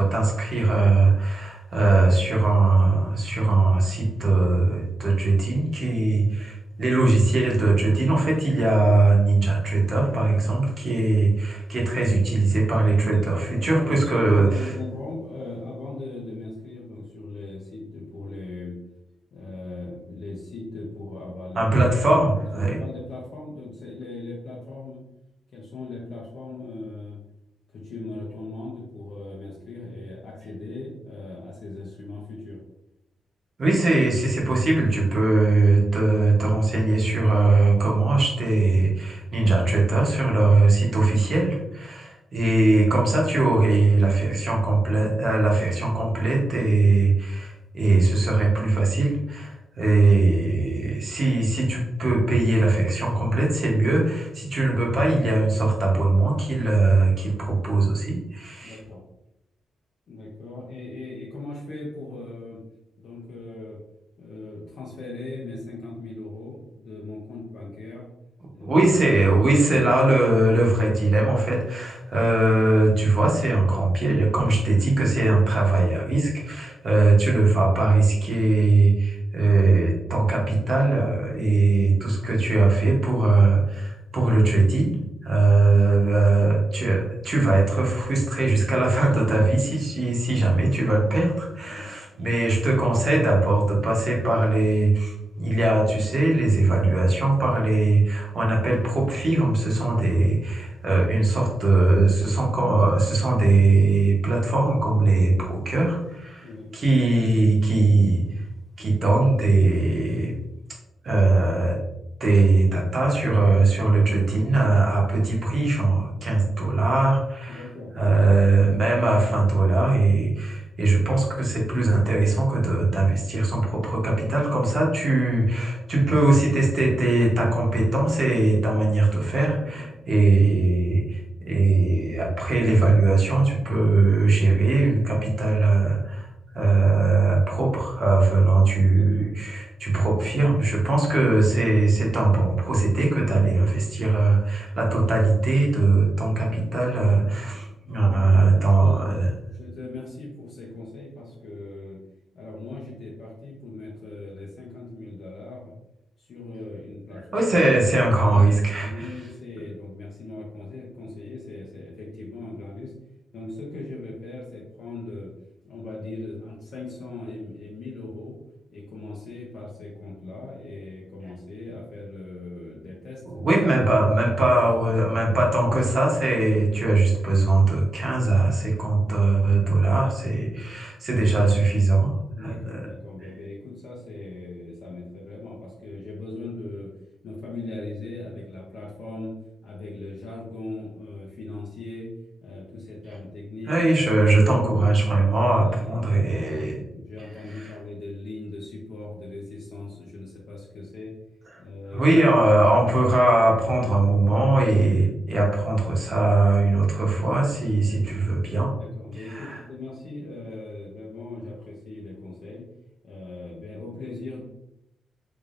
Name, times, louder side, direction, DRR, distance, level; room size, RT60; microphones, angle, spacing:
voice 1, 0.0-14.5 21.5-22.8 33.6-58.8 68.6-85.0 85.2-106.5 106.7-108.4 108.8-110.3 111.0-111.8 112.2-117.7 117.9-131.2 131.4-136.3 136.5-149.3 157.3-159.1 173.3-182.8 193.7-196.8 197.6-197.7 201.9-208.7 209.2-209.6, right 2 dB, 45° right, -2 dB, 1.0 m, -20 dB
voice 2, 13.1-18.8 19.3-22.2 22.5-25.0 25.5-27.2 27.7-32.6 58.6-59.0 60.1-62.6 63.0-63.8 64.2-68.1 68.5-69.9 91.7-92.4 106.4-107.0 117.5-118.4 118.7-118.8 129.6-129.9 130.1-130.5 138.4-138.5 138.9-139.3 140.0-140.2 147.0-149.1 149.4-152.0 152.3-155.7 156.2-157.5 157.9-158.5 158.8-162.9 163.3-165.3 165.6-168.4 168.7-173.2 174.2-175.6 180.5-180.7 182.3-186.9 187.2-189.3 189.6-192.1 192.4-193.8 194.2-194.9 195.4-201.1 201.6-202.1 207.9-208.2 208.8-212.7 213.0-214.4, left 2 dB, 65° left, -4 dB, 0.8 m, -39 dB
3.5 x 3.3 x 2.5 m, 0.86 s
cardioid pair, 125°, 0 cm